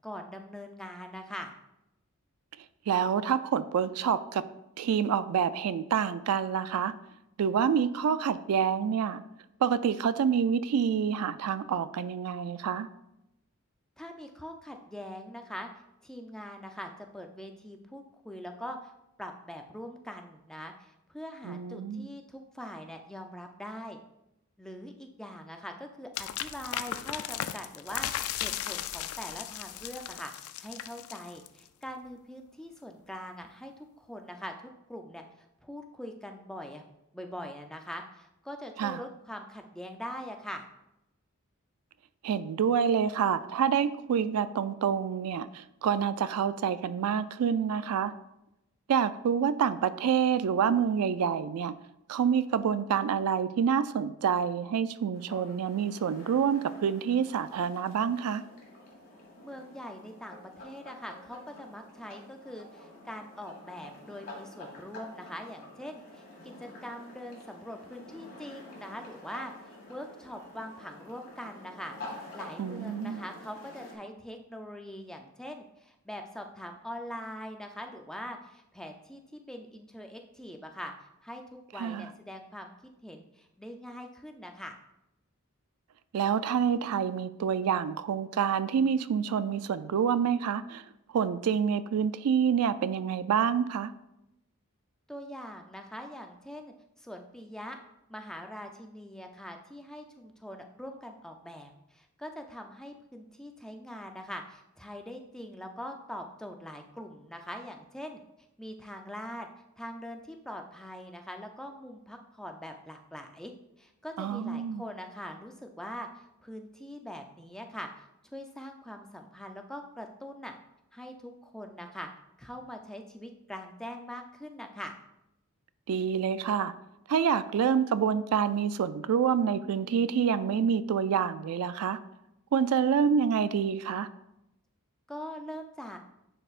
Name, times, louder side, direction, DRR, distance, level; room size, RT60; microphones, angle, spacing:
voice 1, 0.0-1.5 14.0-15.7 16.0-18.9 19.2-24.0 24.6-28.1 28.4-30.3 30.6-33.7 34.0-36.8 37.1-40.7 59.4-80.9 81.2-82.7 83.0-84.8 95.1-97.8 98.1-108.2 108.6-109.5 109.8-113.5 113.8-120.5 120.9-122.1 122.4-125.0 135.1-136.0, equal, 5° left, 4 dB, 0.4 m, -43 dB
voice 2, 2.9-4.4 4.8-6.9 7.4-9.2 9.6-12.9 21.4-22.1 38.8-39.0 42.2-48.1 48.9-51.7 52.1-58.4 72.6-73.2 81.8-82.1 86.1-90.8 91.1-93.9 114.2-114.8 125.9-126.7 127.1-132.0 132.5-134.1, right 7 dB, 85° right, 14 dB, 0.3 m, -27 dB
sound 1, 26.2-31.7, left 11 dB, 75° left, 0.3 m, -36 dB
sound 2, 55.1-74.0, left 1 dB, 45° left, 1.7 m, -48 dB
9.8 x 4.5 x 2.4 m, 0.87 s
head